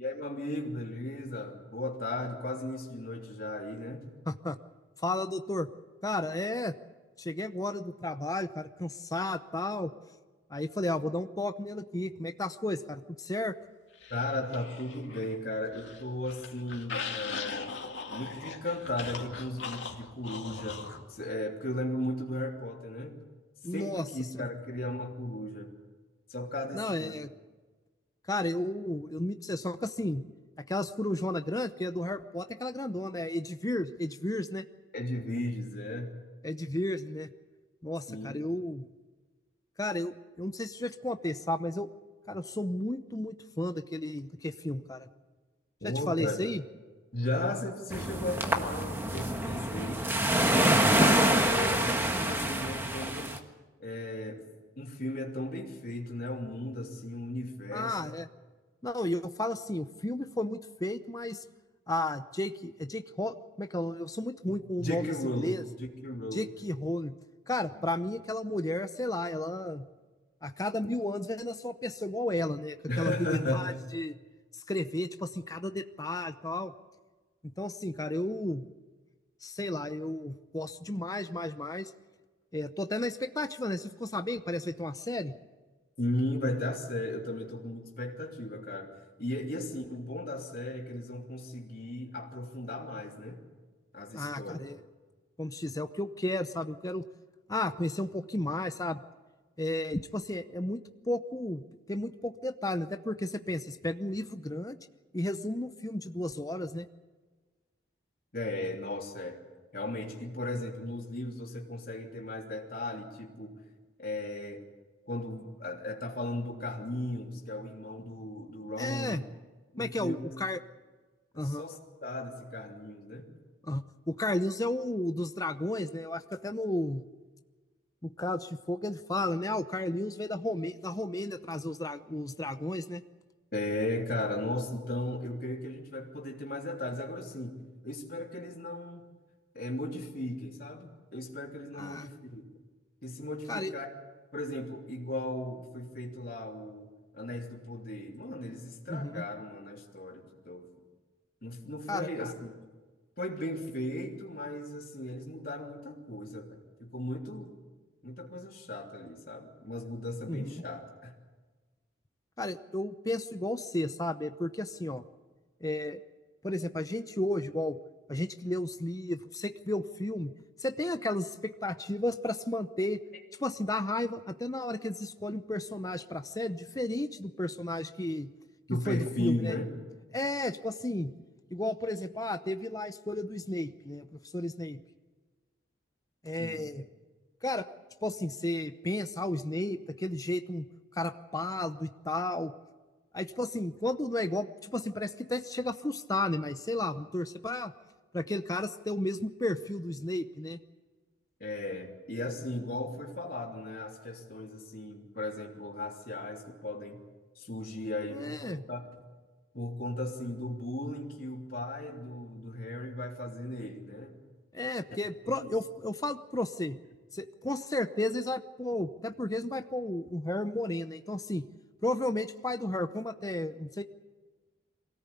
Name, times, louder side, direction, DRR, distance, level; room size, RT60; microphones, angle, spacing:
voice 1, 0.0-4.1 14.1-17.7 18.1-23.2 23.7-25.7 26.3-27.1 34.9-36.1 38.1-38.4 45.8-46.4 47.1-50.1 50.5-53.3 53.8-54.4 54.8-58.2 64.5-66.5 72.9-73.8 86.0-88.9 89.2-93.4 93.9-94.6 108.3-109.4 109.7-113.5 114.0-114.6 115.1-119.2 119.7-120.3 121.3-123.3 133.5-139.0 139.5-142.4 143.0-143.9 144.3-146.9 147.1-150.7 151.4-152.5 153.2-157.5 158.0-161.1 178.7-179.6 186.4-186.6 201.4-207.0 207.3-209.0 209.5-214.2 215.3-215.5, left 1 dB, 50° left, -1 dB, 3.3 m, -36 dB
voice 2, 4.3-4.6 5.0-5.7 6.0-6.8 7.2-9.9 10.5-13.6 23.6-24.1 24.4-24.5 26.7-27.3 28.3-30.2 30.7-34.6 36.4-37.3 37.8-38.9 39.8-41.9 42.3-45.1 45.8-46.6 57.7-58.3 58.8-61.4 61.9-65.6 66.3-67.1 67.5-69.8 70.4-74.1 74.7-76.7 77.4-78.6 79.4-81.9 82.5-85.3 94.1-94.8 95.4-97.1 97.5-99.0 99.6-101.6 101.9-104.8 105.1-106.9 118.8-119.2 119.8-120.6 121.3-121.6 123.6-127.0 128.0-133.0 141.8-142.1 143.5-143.7 148.9-149.3 151.9-152.1 160.3-160.7 162.4-165.0 165.6-166.0 166.4-167.8 168.1-170.3 170.6-173.0 173.4-178.3 178.7-179.6 180.1-181.1 181.5-184.8 186.2-186.8 187.4-187.7 188.0-190.7 190.9-192.5 193.1-197.7 198.1-200.6 208.1-208.6 214.5-216.8 217.1-221.5 221.8-223.8, left 1 dB, 20° left, 9 dB, 0.7 m, -33 dB
sound 1, 14.0-15.4 15.7-21.0, left 5 dB, 70° left, 2.4 m, -39 dB
sound 2, 47.9-53.4, right 1 dB, 10° right, 1.5 m, -26 dB
23.5 x 17.5 x 8.5 m, 1.3 s
head